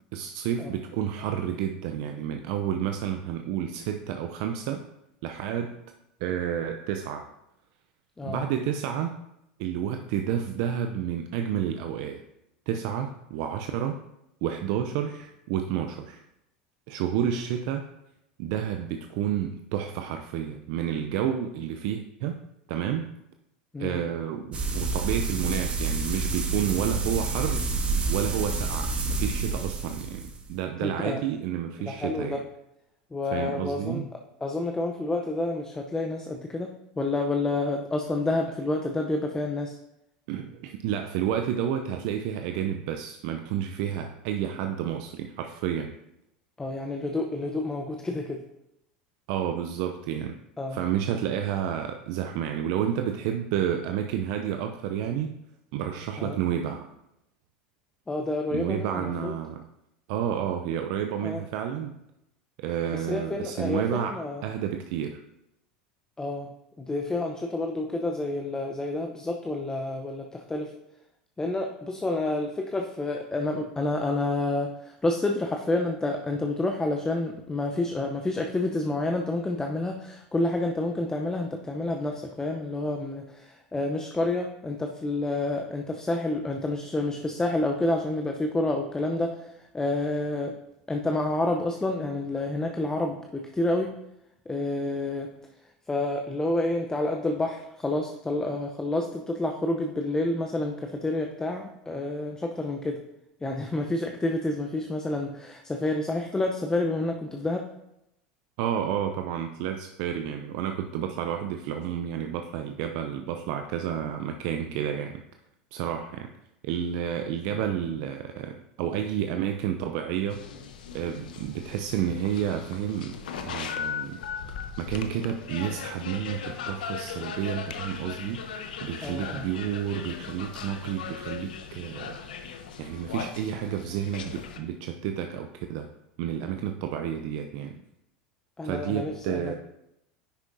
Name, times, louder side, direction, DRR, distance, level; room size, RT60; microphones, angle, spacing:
voice 1, 0.1-4.9 5.2-5.8 6.2-7.3 8.2-9.2 9.6-12.2 12.7-14.0 14.4-16.2 16.9-17.9 18.4-22.4 22.7-23.1 23.8-27.7 28.1-32.4 33.3-34.1 40.3-46.0 49.3-50.4 50.7-55.4 55.7-56.9 58.5-59.6 60.1-61.9 62.6-65.2 108.6-115.2 115.7-116.3 116.6-120.4 120.9-123.2 123.4-124.2 124.8-128.5 128.8-132.2 132.8-135.9 136.2-137.8 138.6-139.6, right 9 dB, 65° right, 5 dB, 0.5 m, -30 dB
voice 2, 8.2-8.5 23.7-24.0 30.8-31.2 31.8-32.4 33.1-34.0 34.4-39.8 46.6-48.4 50.6-50.8 56.2-56.4 58.1-59.3 61.2-61.4 62.9-64.4 66.2-66.5 66.8-70.7 71.4-90.5 90.9-93.9 94.5-95.3 95.9-103.0 103.4-107.6 129.0-129.4 138.6-139.6, left 2 dB, 15° left, 3 dB, 0.7 m, -29 dB
sound 1, 24.5-30.5, right 3 dB, 25° right, 1.3 m, -29 dB
sound 2, 120.3-134.6, left 7 dB, 85° left, 0.8 m, -38 dB
9.9 x 6.1 x 2.7 m, 0.85 s
hypercardioid pair, 90°, 5 cm